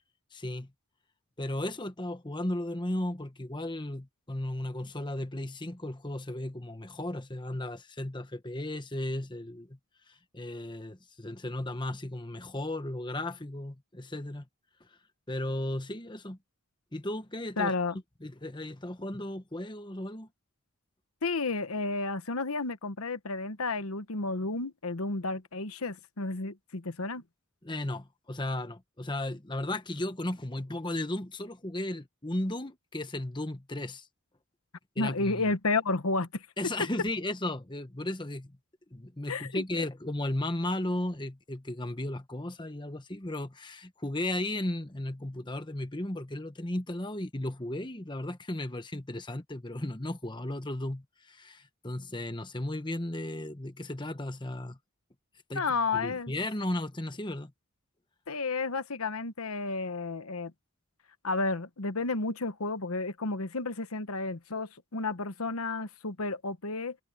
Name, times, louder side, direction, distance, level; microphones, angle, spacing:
voice 1, 0.3-0.7 1.4-9.8 10.1-14.5 14.8-14.9 15.3-16.4 16.9-17.7 18.2-20.3 27.6-34.1 34.9-35.4 36.6-38.6 38.9-54.8 55.5-57.5, left 1 dB, 20° left, 1.1 m, -35 dB
voice 2, 17.6-18.0 21.2-27.2 35.0-36.4 39.3-39.9 55.5-56.3 58.3-60.5 61.2-67.0, left 3 dB, 90° left, 1.2 m, -32 dB
head